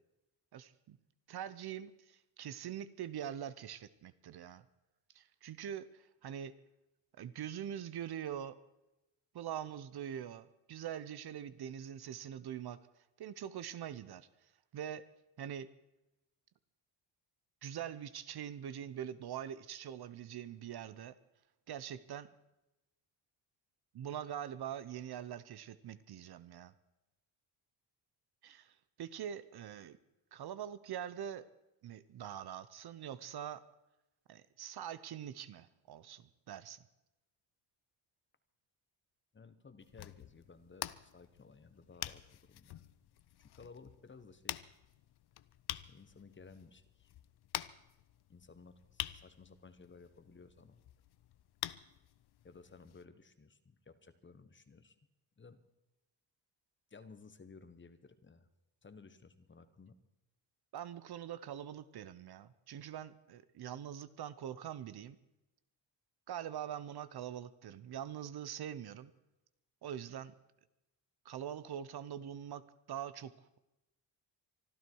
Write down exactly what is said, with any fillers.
Ya, s- tercihim kesinlikle bir yerler keşfetmektir ya. Çünkü hani e, gözümüz görüyor, kulağımız duyuyor. Güzelce şöyle bir denizin sesini duymak benim çok hoşuma gider. Ve hani güzel bir çiçeğin, böceğin böyle doğayla iç içe olabileceğim bir yerde gerçekten buna galiba yeni yerler keşfetmek diyeceğim ya. Peki e, kalabalık yerde mi daha rahatsın yoksa hani sakinlik mi olsun dersin? Yani tabii ki herkes gibi ben de sakin olan yerde daha rahat olurum ya. Çünkü kalabalık biraz da şey, insanı geren bir şey. İnsanlar saçma sapan şeyler yapabiliyor sana. Ya da sen böyle düşünüyorsun, yapacaklarını düşünüyorsun. O yüzden yalnızlığı seviyorum diyebilirim ya. Sen ne düşünüyorsun bu konu hakkında? Ben bu konuda kalabalık derim ya. Çünkü ben e, yalnızlıktan korkan biriyim. Galiba ben buna kalabalık derim. Yalnızlığı sevmiyorum. O yüzden kalabalık ortamda bulunmak daha çok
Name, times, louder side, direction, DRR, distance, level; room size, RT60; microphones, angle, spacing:
voice 1, 0.5-1.0 1.3-4.6 5.1-6.5 7.2-8.6 9.3-12.8 13.2-14.3 14.7-15.1 15.4-15.7 17.6-21.2 21.7-22.3 23.9-26.7 28.4-30.0 30.3-31.5 31.8-33.6 34.3-36.8 60.7-65.2 66.3-69.1 69.8-70.3 71.2-73.3, right 9 dB, 55° right, 15 dB, 0.8 m, -44 dB
voice 2, 39.3-42.9 43.4-44.6 45.9-47.1 48.3-50.8 52.4-55.0 55.4-55.6 56.9-58.5 58.8-60.0, left 4 dB, 25° left, 11 dB, 1.3 m, -57 dB
sound 1, 39.8-53.0, left 13 dB, 55° left, 0.7 m, -47 dB
24.5 x 12.5 x 4.7 m, 0.94 s
cardioid pair, 120°, 46 cm